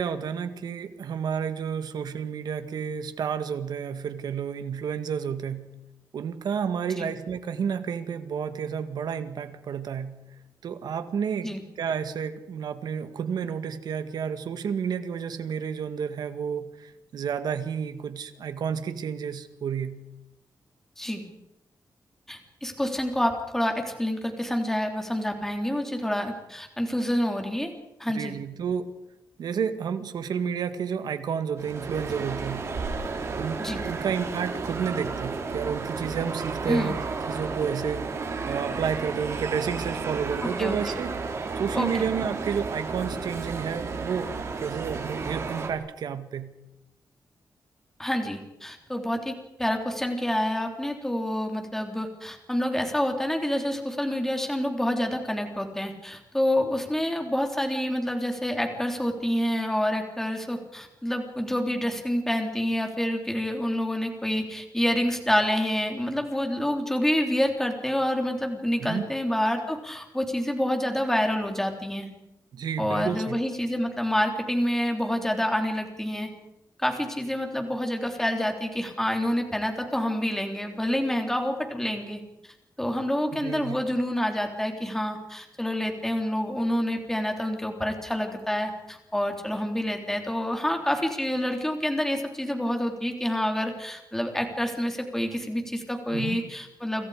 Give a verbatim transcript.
क्या होता है ना कि हमारे जो सोशल मीडिया के स्टार्स होते हैं या फिर कह लो इन्फ्लुएंसर्स होते हैं, उनका हमारी जी, लाइफ में कहीं न कहीं पे बहुत ही ऐसा बड़ा इम्पैक्ट पड़ता है। तो आपने जी। क्या ऐसे मतलब आपने खुद में नोटिस किया कि यार सोशल मीडिया की वज़ह से मेरे जो अंदर है वो ज़्यादा ही कुछ आइकॉन्स की चेंजेस हो रही है? जी। इस क्वेश्चन को आप थोड़ा एक्सप्लेन करके समझाया समझा पाएँगे? मुझे थोड़ा कन्फ्यूज़न हो रही है। हाँ जी, जी। जी। तो जैसे हम सोशल मीडिया के जो आइकॉन्स होते हैं, इन्फ्लुएंसर होते हैं, उन जी। उनका इम्पैक्ट खुद में देखते हैं कि उनकी चीज़ें हम सीखते हैं, हुँ। उनकी चीज़ों को ऐसे अ, अप्लाई करते हैं, उनके ड्रेसिंग सेंस फॉलो करते हैं। ओके, तो ओके, वैसे सोशल ओके। मीडिया में आपके जो आइकॉन्स चेंजिंग है, वो कैसे ये इम्पैक्ट किया आप पे? हाँ जी, तो बहुत ही प्यारा क्वेश्चन किया है आपने। तो मतलब हम लोग ऐसा होता है ना कि जैसे सोशल मीडिया से हम लोग बहुत ज़्यादा कनेक्ट होते हैं। तो उसमें बहुत सारी मतलब जैसे एक्टर्स होती हैं और एक्टर्स मतलब जो भी ड्रेसिंग पहनती हैं या फिर कि उन लोगों ने कोई इयररिंग्स डाले हैं, मतलब वो लोग जो भी वियर करते हैं और मतलब हुँ। निकलते हैं बाहर तो वो चीज़ें बहुत ज़्यादा वायरल हो जाती हैं। जी, बिल्कुल और सही। वही चीज़ें मतलब मार्केटिंग में बहुत ज़्यादा आने लगती हैं। काफ़ी चीज़ें मतलब बहुत जगह फैल जाती है कि हाँ, इन्होंने पहना था तो हम भी लेंगे, भले ही महँगा हो बट लेंगे। तो हम लोगों के जी, अंदर जी। वो जुनून आ जाता है कि हाँ, चलो लेते हैं, उन लोग उन्होंने पहना था उनके ऊपर अच्छा लगता है और चलो हम भी लेते हैं। तो हाँ, काफ़ी चीज़ लड़कियों के अंदर ये सब चीज़ें बहुत होती है कि हाँ, अगर मतलब एक्टर्स में से कोई किसी भी चीज़ का हुँ, कोई हुँ। मतलब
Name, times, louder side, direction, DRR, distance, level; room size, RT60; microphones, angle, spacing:
voice 1, 0.0-5.7 6.1-10.2 10.6-20.0 28.1-28.9 29.4-32.7 33.3-46.5 68.7-69.1 72.5-73.4 83.3-83.8 96.1-96.4, right 7 dB, 90° right, 10 dB, 2.0 m, -31 dB
voice 2, 22.3-27.7 28.0-28.3 33.6-33.8 36.7-37.0 40.4-41.0 41.7-41.9 48.0-49.3 49.6-72.1 72.8-76.3 76.8-97.1, equal, 5° left, 3 dB, 3.6 m, -28 dB
sound 1, 31.6-45.7, right 4 dB, 45° right, 3.7 m, -33 dB
29.0 x 26.5 x 5.1 m, 0.88 s
wide cardioid pair, 180°, 7 cm